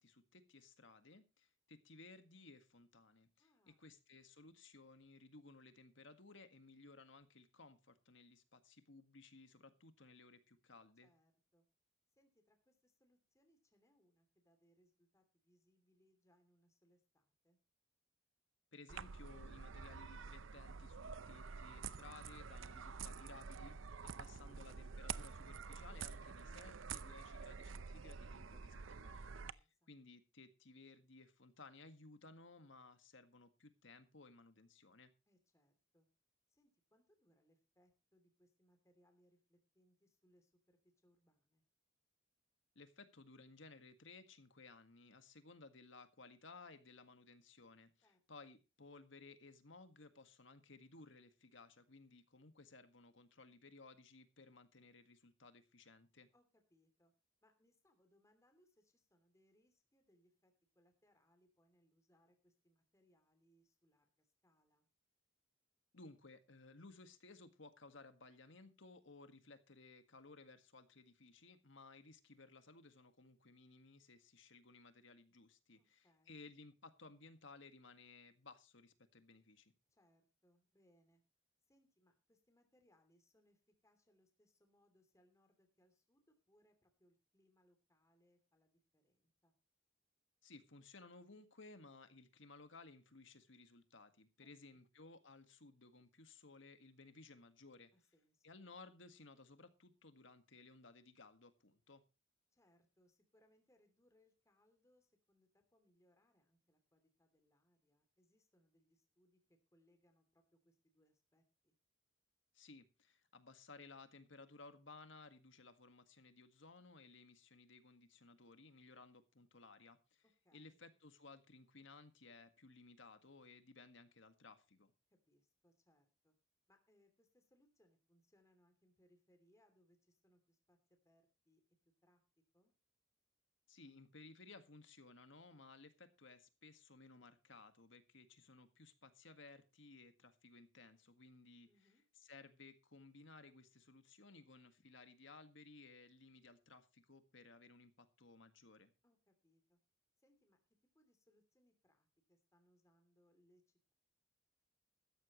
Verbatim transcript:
impatti su tetti e strade, tetti verdi e fontane, e Ah, queste soluzioni riducono le temperature e migliorano anche il comfort negli spazi pubblici, soprattutto nelle ore più calde. certo. Senti, tra queste soluzioni ce n'è una che dà dei risultati visibili già in una sola estate? Per esempio, i materiali riflettenti su tetti e strade danno risultati rapidi, abbassando la temperatura superficiale anche di sette dieci gradi centigradi in pochi secondi. Pensa. Quindi tetti verdi e fontane aiutano, ma servono più tempo e manutenzione. Eh certo. Senti, quanto dura l'effetto di questi materiali riflettenti sulle superfici urbane? L'effetto dura in genere tre cinque anni, a seconda della qualità e della manutenzione. Certo. Poi polvere e smog possono anche ridurre l'efficacia, quindi comunque servono controlli periodici per mantenere il risultato efficiente. Ho capito, ma mi stavo domandando se ci sono dei rischi o degli effetti collaterali poi nell'usare questi materiali su larga scala. Dunque, eh, l'uso esteso può causare abbagliamento o riflettere calore verso altri edifici, ma i rischi per la salute sono comunque minimi se si scelgono i materiali giusti Ok, e l'impatto ambientale rimane basso rispetto ai benefici. certo, bene. Senti, ma questi materiali sono efficaci allo stesso modo sia al nord che al sud oppure proprio il clima locale fa la differenza? Sì, funzionano ovunque, ma il clima locale influisce sui risultati. Per Eh sì, esempio, al sud con più sole il beneficio è maggiore ha e al senso. nord si nota soprattutto durante le ondate di caldo, appunto. Certo, sicuramente ridurre il caldo secondo te può migliorare anche la qualità dell'aria. Esistono degli studi che collegano proprio questi due aspetti? Sì, abbassare la temperatura urbana riduce la formazione di ozono e le emissioni dei condizionatori, migliorando appunto l'aria. Ok, E l'effetto su altri inquinanti è più limitato e dipende anche dal traffico. capisco, certo. Ma eh, queste soluzioni funzionano anche in periferia dove ci sono più spazi aperti e più traffico? Sì, in periferia funzionano, ma l'effetto è spesso meno marcato perché ci sono più spazi aperti e traffico intenso, quindi Mhm. serve combinare queste soluzioni con filari di alberi e limiti al traffico per avere un impatto maggiore. Ho capito. Senti, ma che tipo di soluzioni pratiche stanno usando le città?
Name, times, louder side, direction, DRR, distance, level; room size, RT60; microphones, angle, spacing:
voice 1, 0.0-11.1 18.7-29.3 29.9-35.1 42.8-56.3 65.9-79.7 90.4-97.9 98.4-102.0 112.5-120.2 120.5-124.9 133.7-141.7 142.2-148.9, left 3 dB, 65° left, 9 dB, 1.8 m, -59 dB
voice 2, 3.4-3.9 11.0-11.6 12.1-17.6 29.2-29.9 35.3-36.1 36.5-41.6 48.0-48.2 56.3-57.1 57.4-64.9 75.8-76.4 79.9-81.2 81.7-89.5 94.4-94.8 97.9-98.5 102.5-111.7 120.4-120.8 125.1-126.3 126.7-131.6 132.0-132.2 132.5-132.7 141.6-142.0 149.0-149.8 150.2-150.6 150.9-153.9, equal, 15° left, 5 dB, 2.8 m, -76 dB
sound 1, 18.9-29.5, right 5 dB, 75° right, 0.7 m, -49 dB
15.0 x 13.5 x 3.1 m, 0.29 s
head